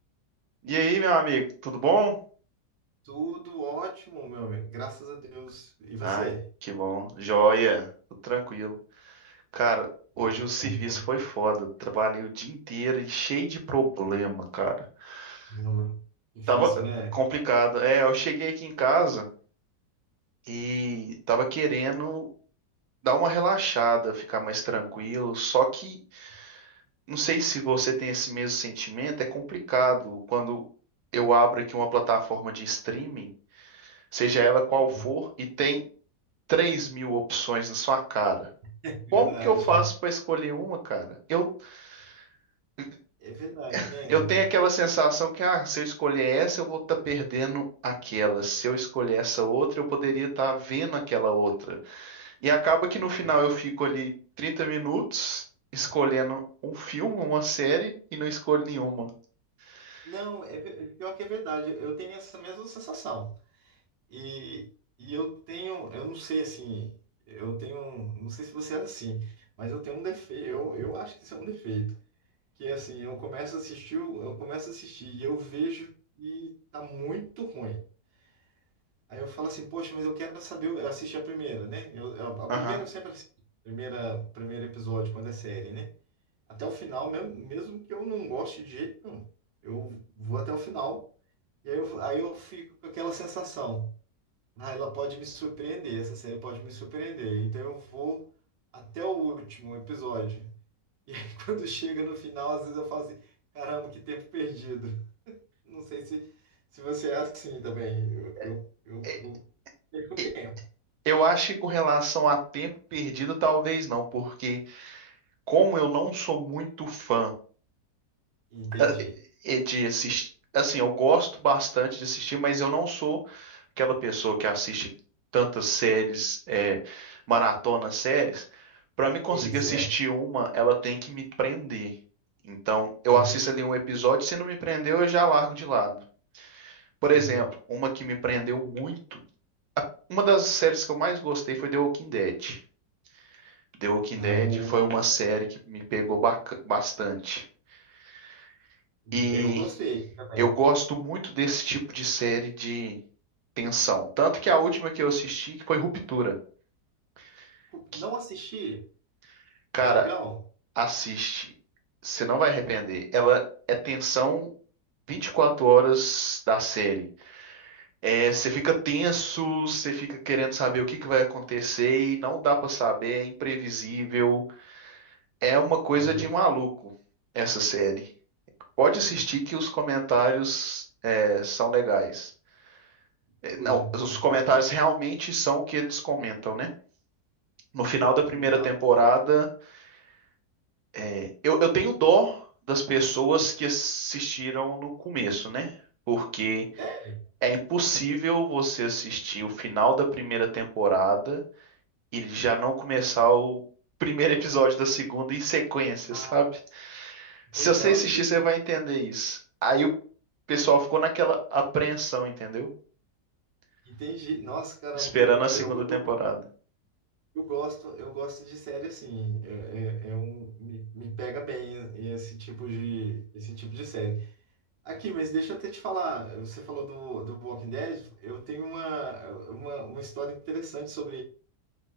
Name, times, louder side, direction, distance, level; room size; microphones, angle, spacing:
voice 1, 0.6-2.2 6.0-6.3 6.7-7.9 8.2-8.7 9.0-9.9 10.2-14.7 15.0-15.5 16.5-16.8 17.1-19.2 20.5-22.3 23.0-26.7 27.1-30.6 31.1-33.3 33.6-35.3 35.6-35.8 36.5-38.5 39.1-42.2 42.8-42.9 43.7-46.8 47.0-54.1 54.4-55.4 55.7-59.1 59.7-60.1 82.5-82.8 108.4-108.5 109.0-109.2 110.2-110.3 111.0-115.1 115.5-117.3 118.8-118.9 119.4-120.3 120.5-124.9 125.3-128.7 129.0-131.9 132.4-136.0 136.3-139.2 140.1-142.6 143.8-147.4 148.0-148.5 149.1-149.6 150.4-153.0 153.6-156.3 157.2-157.5 157.9-158.0 159.7-160.1 160.8-161.5 162.0-163.4 163.8-164.5 165.1-175.1 175.4-176.7 177.3-178.1 178.8-182.3 183.4-186.7 187.7-189.9 190.9-195.7 196.1-196.7 197.4-201.4 202.1-203.6 204.0-209.9 210.5-212.7 215.0-216.4, right 5 dB, 65° right, 1.2 m, -26 dB
voice 2, 3.0-6.4 10.2-11.0 15.5-16.0 16.3-17.1 34.9-35.0 38.8-39.8 43.2-44.3 60.1-63.3 63.6-63.7 64.1-64.7 65.0-66.9 67.3-71.9 72.6-75.9 76.2-77.8 79.1-83.2 83.6-85.9 86.5-89.2 89.6-91.0 91.6-93.9 94.6-98.2 98.7-100.5 101.1-103.3 103.5-105.4 105.7-106.3 106.7-109.4 109.9-110.6 118.5-119.1 129.3-129.9 133.1-133.5 137.1-137.4 144.1-144.9 149.1-150.5 157.7-158.8 159.8-160.4 176.0-176.3 183.5-184.4 188.2-188.7 196.8-197.2 206.1-206.4 207.6-208.4 213.9-216.0 217.3-224.3 224.8-231.2, right 5 dB, 90° right, 1.5 m, -34 dB
4.5 x 2.3 x 2.4 m
omnidirectional pair, 1.9 m